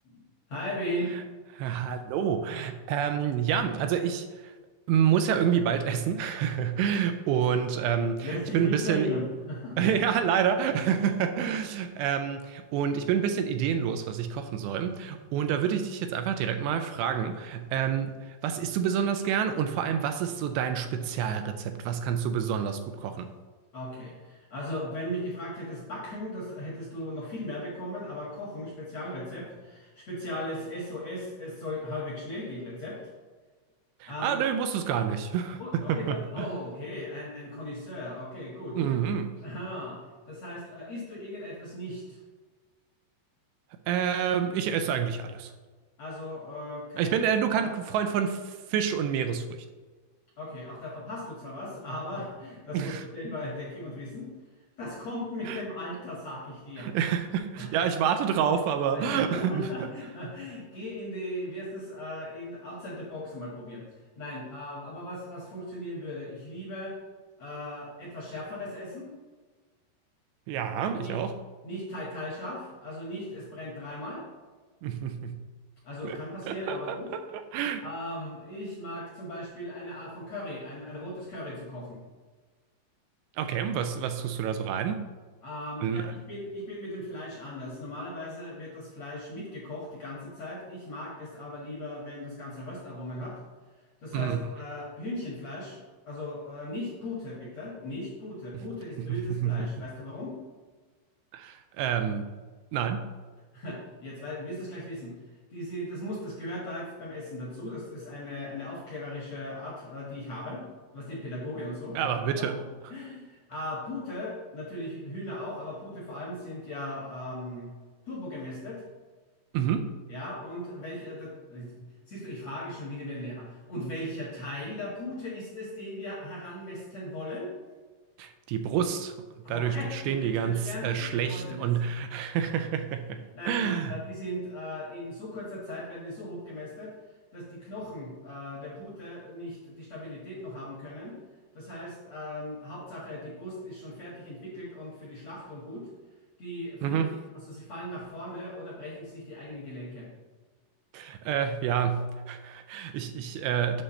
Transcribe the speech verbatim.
Hi Ben. Hallo. Ähm, ja, also ich muss ja irgendwie bald essen. Und ähm, Lässt ich sich bin ein nicht bisschen, verhindern. ja, leider. ähm, und ich bin ein bisschen ideenlos, was ich kochen soll. Und da würde ich dich jetzt einfach direkt mal fragen, ähm, was isst du besonders gern und vor allem, was ist so dein Spezialrezept? Was kannst du besonders gut kochen? Okay. Also, wenn du mich gefragt hättest, backen, das hättest du noch viel mehr bekommen, aber kochen, Spezialrezept, spezielles S O S, es soll halbwegs schnell gehen, Rezept. Ah, Ähm, nee, musst du es gar nicht. oh, okay, dann, oh, okay, ein, ein Connoisseur, okay, gut. Mhm. Aha, das heißt, äh, isst du irgendetwas nicht? Ähm, ich esse eigentlich alles. Also, Ich bin äh, okay, nur kein Freund von Fisch und Meeresfrüchten. okay, auch da verpasst du zwar was, aber das musst du selber entdecken und wissen. Das kommt mit dem Alter, sag ich dir. Ja, ich warte drauf, aber Geh in die, wie heißt das, äh, in Outside the Box mal probieren. Nein, äh, aber was, was funktionieren würde? Ich liebe äh, etwas schärferes Essen, ja, ich nicht, auch. nicht Thai Thai scharf, also nicht, es brennt dreimal. Also kann passieren, aber gut. Ähm, ich mag zum Beispiel eine Art von Curry, ein, ein rotes Curry zu kochen. Okay, was, was tust du da so rein? Ähm, ja, ich bin, ich bin mit dem Fleisch anders. Normalerweise wird das Fleisch mitgekocht die ganze Zeit. Ich mag es aber lieber, wenn das Ganze Röstaromen hat. Das heißt, Mm. äh, Hühnchenfleisch, also äh, nicht Pute, bitte. Nicht Pute. Pute ist böses Fleisch. Weißt du warum? Ähm, nein. Jetzt wei- wirst du es gleich wissen. Diese, das muss, das gehört da einfach beim Essen dazu. Das ist eine, eine aufklärerische Art, äh, die ich habe. Was die Pädagogin und so. Aber bitte. Äh, Pute, natürlich Hühner auch, aber Pute vor allem sind ja ähm, turbo gemästet. Mhm. Ja, und welcher, das, siehst du, ich frage schon wieder wie ein Lehrer. Und welcher Teil der Pute ist es, den wir heranmästen wollen? Die Brust. Dadurch Korrekt, stehen die ganz äh, insofern schlecht und Volltreffer. Nein, äh, die sind äh, in so kurzer Zeit werden die so hoch gemästet, dass die Knochen äh, der Pute nicht die Stabilität noch haben können. Das heißt, ähm, Hauptsache, die Brust ist schon fertig entwickelt und für die Schlachtung gut. Die fallen, mhm. also sie fallen nach vorne oder brechen sich die eigenen Gelenke. Äh, ja, ich, ich äh,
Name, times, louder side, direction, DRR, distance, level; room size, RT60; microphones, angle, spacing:
voice 1, 0.5-1.1 8.2-9.9 23.7-33.0 34.1-34.4 35.6-38.8 39.4-40.0 40.3-42.2 46.0-47.2 47.6-47.7 50.4-54.3 54.8-56.9 57.6-57.7 58.9-63.9 64.2-67.0 67.4-69.1 70.7-71.2 71.6-74.2 75.8-77.1 77.8-82.0 85.4-93.4 94.0-100.4 103.5-105.1 105.5-110.6 110.9-112.1 112.4-117.7 118.1-118.8 120.1-121.8 122.1-127.5 129.4-131.7 133.3-136.9 137.3-141.2 141.5-145.9 146.4-150.1, left 1 dB, 60° left, -5 dB, 1.8 m, -38 dB
voice 2, 1.5-4.5 4.9-9.1 9.8-23.3 34.0-36.5 38.8-39.4 43.9-45.5 47.0-49.6 52.7-53.0 55.5-55.6 56.8-59.7 70.5-71.3 74.8-75.4 76.0-76.2 76.5-77.0 77.3-77.8 83.4-85.0 85.8-86.1 94.1-94.4 99.0-99.8 101.3-102.3 102.7-103.1 112.0-112.6 119.5-119.9 128.2-129.1 129.5-134.0 146.8-147.1 150.9-153.8, right 8 dB, 85° right, 7 dB, 2.7 m, -28 dB
8.6 x 3.3 x 6.3 m, 1.4 s
omnidirectional pair, 5.0 m